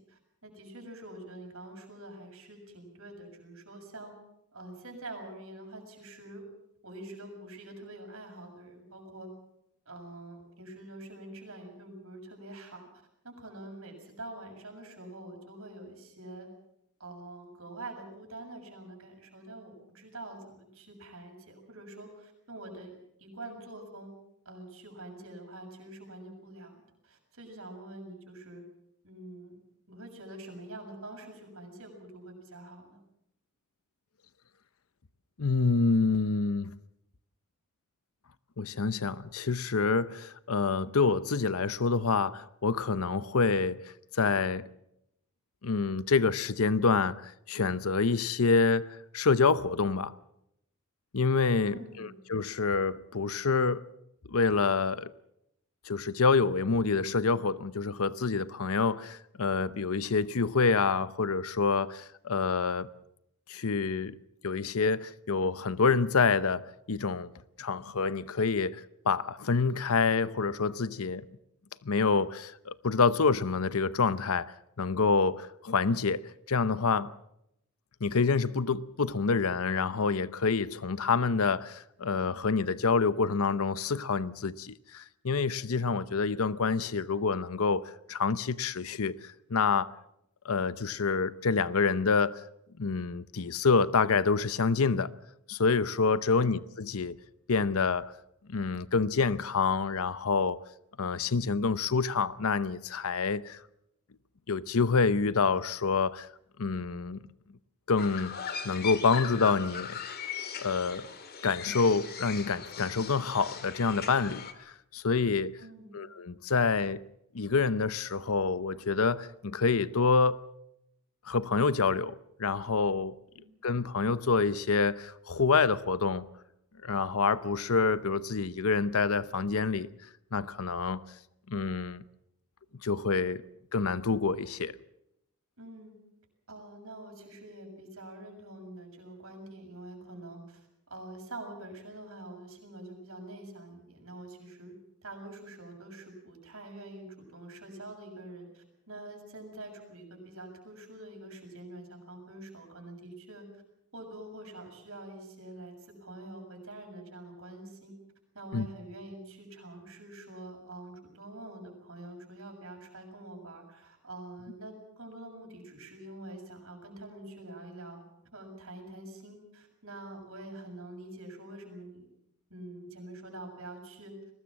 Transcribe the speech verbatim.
那的确就是我觉得你刚刚说的还是挺对的，只是说像，呃，现在我而言的话，其实我一直都不是一个特别有爱好的人，包括，嗯，平时就睡眠质量也并不是特别好。那可能每次到晚上的时候，我就会有一些，呃，格外的孤单的这样的感受，但我不知道怎么去排解，或者说用我的一贯作风，呃，去缓解的话，其实是缓解不了的。所以就想问问你，就是，嗯，你会觉得什么样的方式去缓解孤独会比较好呢？嗯，我想想，其实，呃，对我自己来说的话，我可能会在，嗯，这个时间段选择一些社交活动吧。因为，嗯，嗯。就是不是为了就是交友为目的的社交活动，就是和自己的朋友，呃，有一些聚会啊，或者说，呃，去有一些有很多人在的一种场合，你可以把分开，或者说自己没有呃，不知道做什么的这个状态能够缓解。这样的话，你可以认识不多不同的人，然后也可以从他们的呃，和你的交流过程当中思考你自己。因为实际上我觉得一段关系如果能够长期持续，那，呃，就是这两个人的，嗯，底色大概都是相近的。所以说只有你自己变得，嗯，更健康，然后，呃，心情更舒畅，那你才有机会遇到说，嗯，更能够帮助到你，呃，感受让你感感受更好的这样的伴侣。所以，嗯。嗯，在一个人的时候，我觉得你可以多和朋友交流，然后跟朋友做一些户外的活动，然后而不是比如自己一个人待在房间里，那可能，嗯，就会更难度过一些。嗯，哦，那我其实也比较认同你的这个观点，因为可能，呃，像我本身的话，我的性格就比较内向一点，那我其实大多数时候都是不太愿意主动社交的一个人。那现在处于一个比较特殊的一个时间段，像刚分手，可能的确或多或少需要一些来自朋友和家人的这样的关心。那我也嗯。很愿意去尝试说，呃，主动问我的朋友说要不要出来跟我玩儿。呃，那更多的目的只是因为想要跟他们去聊一聊，呃，谈一谈心。那我也很能理解说为什么你，嗯，前面说到不要去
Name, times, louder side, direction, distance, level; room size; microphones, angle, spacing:
voice 1, 0.0-4.1 4.5-6.4 6.8-9.3 9.9-12.9 13.2-16.5 17.0-22.9 23.2-24.1 24.5-28.6 29.0-29.6 29.9-33.0 51.7-52.1 115.6-116.0 123.4-123.6 135.6-136.0 136.5-144.7 145.0-153.6 153.9-157.9 158.3-168.0 168.3-172.1 172.5-174.1, right 1 dB, 65° right, 7.1 m, -46 dB
voice 2, 35.4-36.7 38.6-43.8 44.1-44.6 45.6-48.9 49.1-50.1 51.1-53.9 54.3-55.1 55.9-62.9 63.5-64.2 64.4-67.3 67.6-71.2 71.8-77.1 78.0-89.9 90.4-92.4 92.8-95.1 95.5-97.2 97.5-98.1 98.5-100.6 101.0-103.6 104.5-106.3 106.6-107.2 107.9-108.4 108.6-110.0 110.6-111.1 111.4-114.5 114.9-115.6 115.9-117.0 117.3-120.4 121.3-122.1 122.4-123.1 123.6-126.3 126.8-129.9 130.3-131.0 131.5-132.0 132.8-133.4 133.7-134.7 158.5-158.7, left 4 dB, 75° left, 0.8 m, -27 dB
sound 1, 108.0-114.5, left 7 dB, 45° left, 2.1 m, -39 dB
22.5 x 19.5 x 7.4 m
head